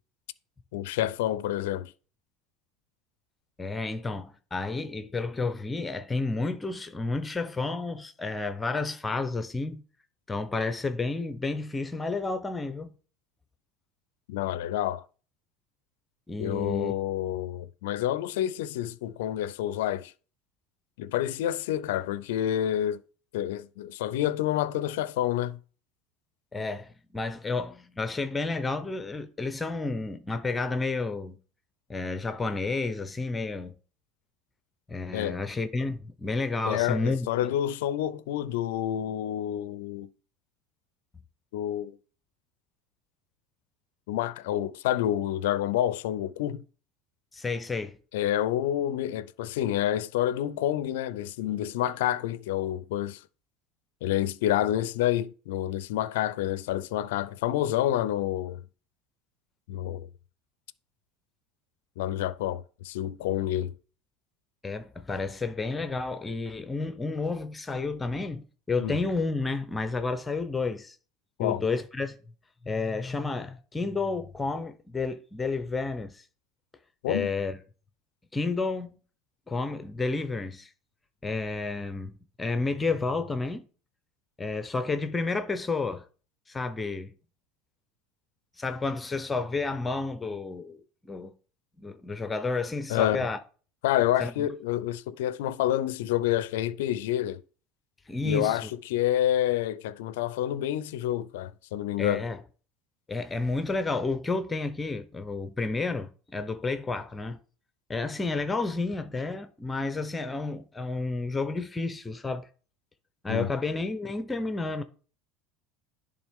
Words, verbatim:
O chefão, por exemplo. É, então, aí, e pelo que eu vi, é, tem muitos, muitos chefões, é, várias fases assim. Então parece ser bem, bem difícil, mas legal também, viu? Não, é legal. E Eu... Mas eu não sei se esse o Kong é Souls-like. Ele parecia ser, cara, porque é, só via a turma matando o chefão, né? é, mas eu, eu achei bem legal. do- Eles são uma pegada meio é, japonês, assim, meio. é, É, Achei bem, bem legal, é assim, um a mundo. história do Son Goku, do, do, do maca- o- sabe o Dragon Ball, Son Goku? Sei, sei. É o, é tipo assim, é a história do Kong, né? Desse, desse macaco aí, que é o coisa. Ele é inspirado nesse daí, no, nesse macaco aí, na história desse macaco. É famosão lá no, no, lá no Japão, esse Wukong aí. É, parece ser bem legal. E um, um novo que saiu também, eu Hum. tenho um, né? Mas agora saiu dois. E o Qual? dois parece, é, chama Kingdom Come Del- Deliverance. Como? Kingdom Come Deliverance. É, é medieval também, é, só que é de primeira pessoa, sabe? Sabe quando você só vê a mão do, do, do, do jogador assim? Você só vê Ah, a. cara, eu Você acho que não- eu, eu escutei a turma falando desse jogo aí, acho que é R P G, né? E eu Isso. acho que é que a turma tava falando bem desse jogo, cara, se eu não me engano. É, É, é muito legal. O que eu tenho aqui, o primeiro, é do Play quatro, né? É assim, é legalzinho até, mas assim, é um, é um jogo difícil, sabe? Aí eu Hum. acabei nem, nem terminando.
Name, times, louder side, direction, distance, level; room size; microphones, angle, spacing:
voice 1, 0.7-1.9 14.3-15.0 16.4-20.1 21.0-23.0 23.3-25.6 35.1-35.4 36.7-40.1 41.5-42.0 44.1-46.6 48.1-53.2 54.0-58.6 59.7-60.1 62.0-63.7 68.8-69.0 71.4-71.6 77.0-77.3 92.9-93.3 93.8-97.4 98.2-102.2 113.3-113.5, left 12 dB, 80° left, 0.4 m, -28 dB
voice 2, 3.6-9.8 10.3-12.9 16.3-16.9 26.5-31.4 31.9-33.8 34.9-37.3 47.3-48.0 64.6-71.0 71.4-72.2 72.6-76.2 77.1-77.6 78.3-79.0 79.5-80.7 81.2-82.1 82.4-83.6 84.4-86.1 86.5-87.1 88.6-91.3 91.8-93.4 94.2-94.3 98.1-98.6 102.0-102.4 103.1-107.4 107.9-112.5 113.2-114.8, left 3 dB, 15° left, 0.7 m, -31 dB
10.5 x 3.7 x 3.6 m
hypercardioid pair, 95°, 0 cm